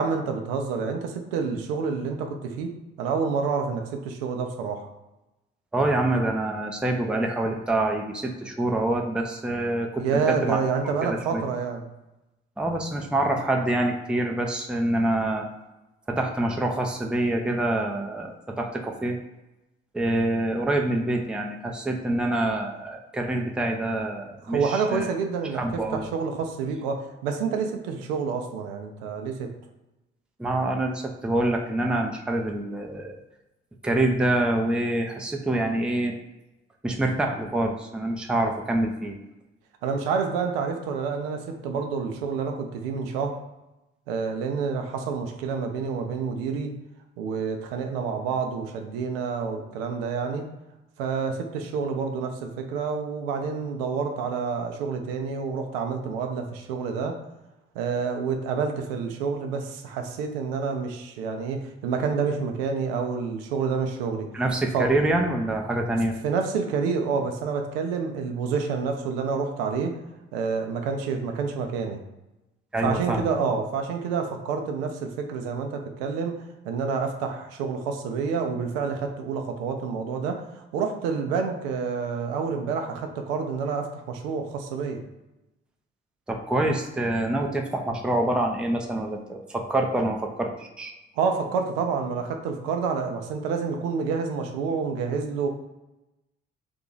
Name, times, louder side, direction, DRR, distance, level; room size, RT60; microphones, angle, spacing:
voice 1, 0.0-2.7 3.0-4.9 10.0-11.8 24.5-29.5 39.8-43.4 44.1-46.7 47.2-50.5 51.0-57.2 57.7-64.3 64.7-64.9 66.2-69.9 70.3-72.0 72.8-85.0 91.2-95.5, right 5 dB, 70° right, 4 dB, 0.6 m, -28 dB
voice 2, 5.7-10.6 10.8-11.5 12.6-15.5 16.1-19.2 19.9-25.1 25.6-26.1 30.4-33.2 33.8-36.2 36.8-39.2 64.3-66.2 72.7-73.2 86.3-90.9, right 1 dB, 5° right, 2 dB, 0.5 m, -26 dB
2.7 x 2.5 x 3.8 m, 0.98 s
figure-of-eight pair, 40°, 30 cm